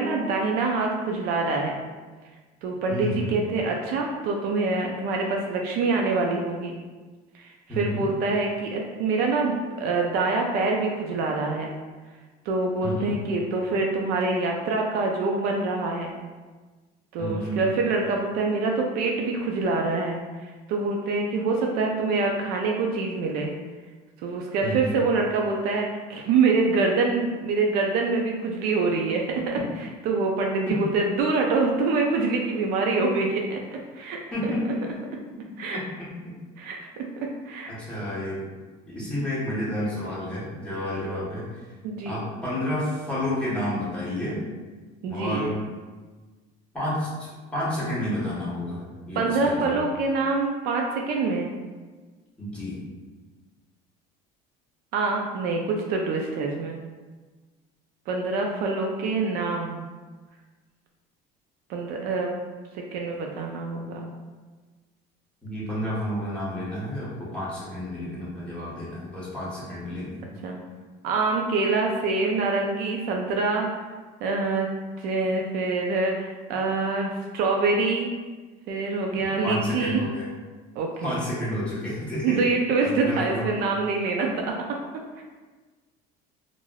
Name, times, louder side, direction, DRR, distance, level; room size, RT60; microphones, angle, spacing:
voice 1, 0.0-1.8 2.6-6.8 7.3-11.7 12.5-16.1 17.1-23.5 24.2-33.6 33.9-34.2 35.6-35.8 36.6-37.7 40.7-41.1 41.8-42.2 45.0-45.4 49.2-51.5 54.9-56.8 58.1-59.8 61.7-62.3 62.7-64.1 70.4-70.6 71.0-73.9 74.2-74.7 75.0-78.1 78.7-80.0 80.8-81.2 82.2-84.8 85.2-85.3, right 3 dB, 60° right, 1 dB, 0.4 m, -25 dB
voice 2, 2.9-3.4 7.7-8.0 12.8-13.2 17.2-17.7 24.6-25.0 30.7-30.8 34.3-36.4 37.7-38.4 38.9-41.6 42.0-44.5 45.0-45.6 46.7-49.8 52.4-52.8 65.4-70.3 79.4-80.3 81.0-82.4 82.8-83.5, left 1 dB, 5° left, -9 dB, 1.0 m, -30 dB
3.2 x 2.5 x 2.3 m, 1.3 s
cardioid pair, 145°, 18 cm